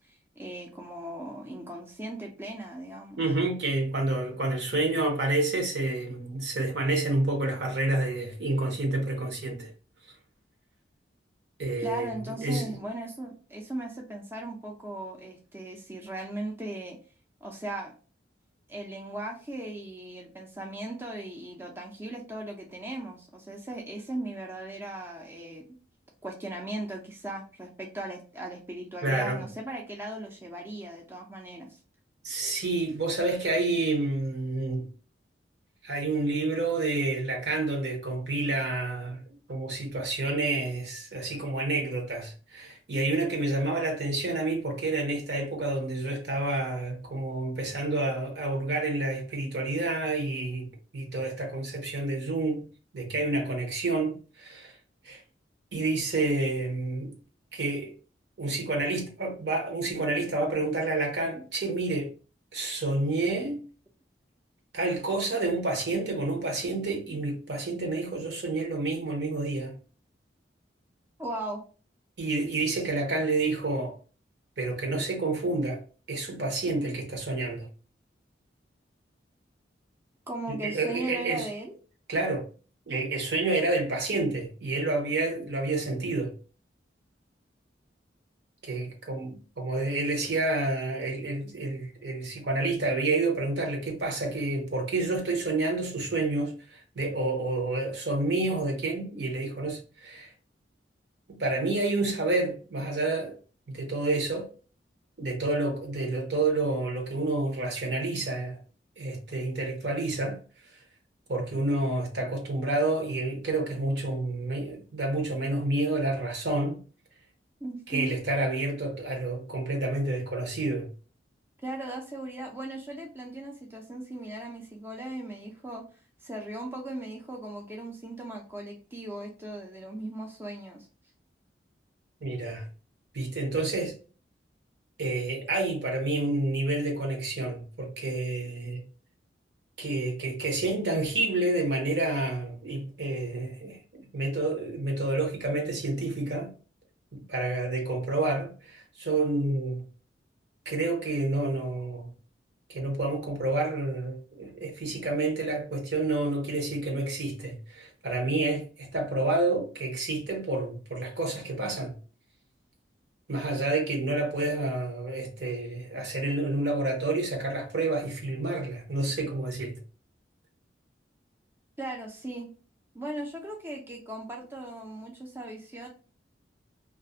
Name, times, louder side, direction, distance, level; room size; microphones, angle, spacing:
voice 1, 0.0-3.2 11.8-17.0 17.4-17.9 18.7-25.7 26.2-31.8 71.2-71.6 80.3-81.7 117.6-118.2 121.6-125.8 126.2-130.9 171.8-172.5 172.9-175.9, right 1 dB, 15° right, 0.3 m, -38 dB
voice 2, 3.2-9.7 11.6-12.8 29.0-29.4 32.2-34.9 35.8-39.2 39.5-52.7 52.9-54.7 55.0-55.2 55.7-57.1 57.5-57.9 58.4-62.1 62.5-63.6 64.7-69.8 72.2-74.0 74.6-75.8 76.1-77.7 80.5-81.5 82.1-82.5 82.9-86.3 88.6-100.3 101.3-103.4 103.7-104.5 105.2-108.6 109.0-110.4 111.3-116.8 117.9-120.9 132.2-132.7 133.1-133.9 135.0-138.8 139.8-146.5 147.1-149.8 150.7-152.1 152.7-161.9 163.3-169.8, right 2 dB, 70° right, 0.8 m, -29 dB
2.4 x 2.1 x 2.5 m
head